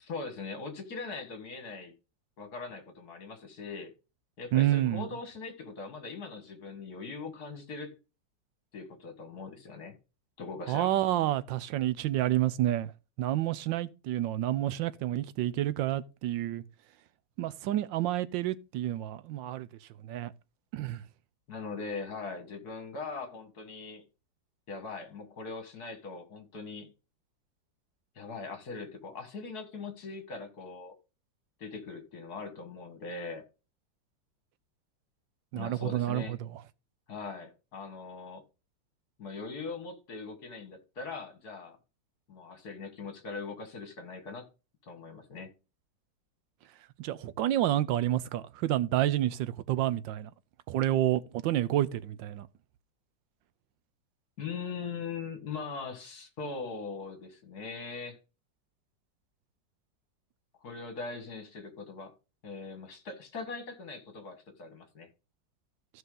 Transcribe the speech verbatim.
そうですね。落ちきれないと見えない、わからないこともありますし、やっうぱりそういう行動ん。をしないってことは、まだ今の自分に余裕を感じてるっていうことだと思うんですよね。どこかしら。ああ、確かに一理ありますね。何もしないっていうのは何もしなくても生きていけるからっていう、まあ、それに甘えてるっていうのは、まあ、あるでしょうね。なので、はい、自分が本当に、やばい、もうこれをしないと本当に、やばい、焦るって、こう、焦りの気持ちからこう、出てくるっていうのはあると思うので、まあそうなるほど、なるほですね。ど。はい。あの、まあ余裕を持って動けないんだったら、じゃあ、もう焦りの気持ちから動かせるしかないかなと思いますね。じゃあ他には何かありますか？普段大事にしてる言葉みたいな。これを元に動いてるみたいな。うーん、まあ、そうですね。これを大事にしている言葉。えー、まあ、した、従いたくない言葉は一つありますね。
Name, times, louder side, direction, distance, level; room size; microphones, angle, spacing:
voice 1, 0.0-1.9 2.4-3.9 4.4-7.9 8.7-10.0 10.4-10.9 21.5-24.0 24.7-26.9 28.2-30.9 31.6-33.4 35.5-36.4 37.1-38.4 39.2-41.8 42.3-44.5 44.8-45.5 54.4-58.2 60.6-62.1 62.4-65.1, left 4 dB, 55° left, 2.2 m, -41 dB
voice 2, 4.5-5.1 10.7-12.9 13.2-16.6 17.4-19.7 20.0-20.3 20.7-21.0 35.5-36.6 47.0-50.3 50.7-52.5, right 13 dB, 90° right, 1.4 m, -29 dB
14.5 x 5.4 x 3.9 m
omnidirectional pair, 2.0 m